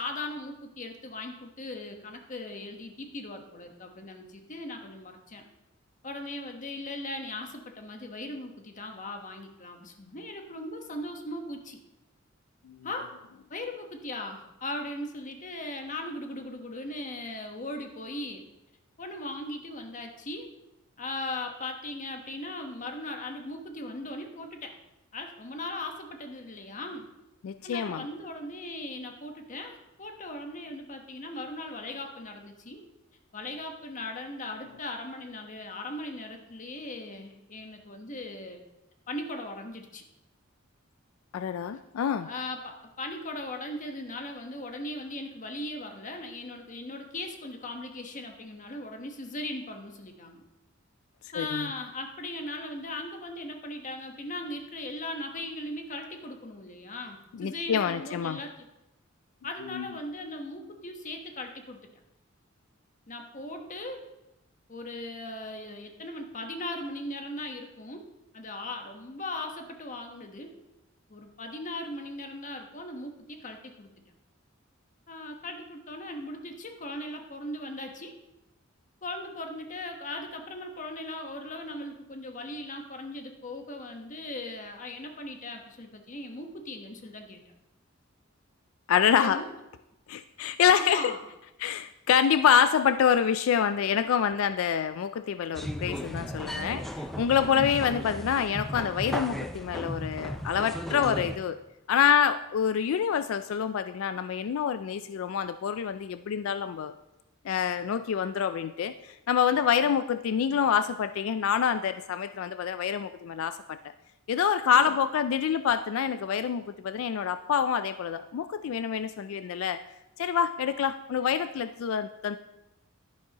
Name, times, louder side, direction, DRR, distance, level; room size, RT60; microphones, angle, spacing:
voice 1, 0.0-5.4 6.0-11.8 12.8-13.1 13.5-18.4 19.0-20.5 21.0-24.7 25.1-27.1 27.6-32.8 33.3-38.6 39.1-40.0 42.2-50.4 51.3-58.5 59.4-61.9 63.1-64.0 64.7-68.1 68.3-70.6 71.1-73.9 75.1-78.2 79.0-87.4 89.2-89.5 90.7-91.2 97.5-97.8 114.7-114.9, left 2 dB, 40° left, 4 dB, 1.1 m, -38 dB
voice 2, 27.4-28.1 41.3-42.3 51.3-51.7 57.4-58.4 59.7-59.9 88.9-89.4 90.1-91.1 91.6-101.6 101.9-106.9 107.4-113.8 114.3-119.8 120.2-122.4, left 8 dB, 80° left, 12 dB, 0.3 m, -26 dB
sound 1, 95.5-101.4, equal, ahead, 0.4 m, -36 dB
11.0 x 10.0 x 2.9 m, 0.93 s
head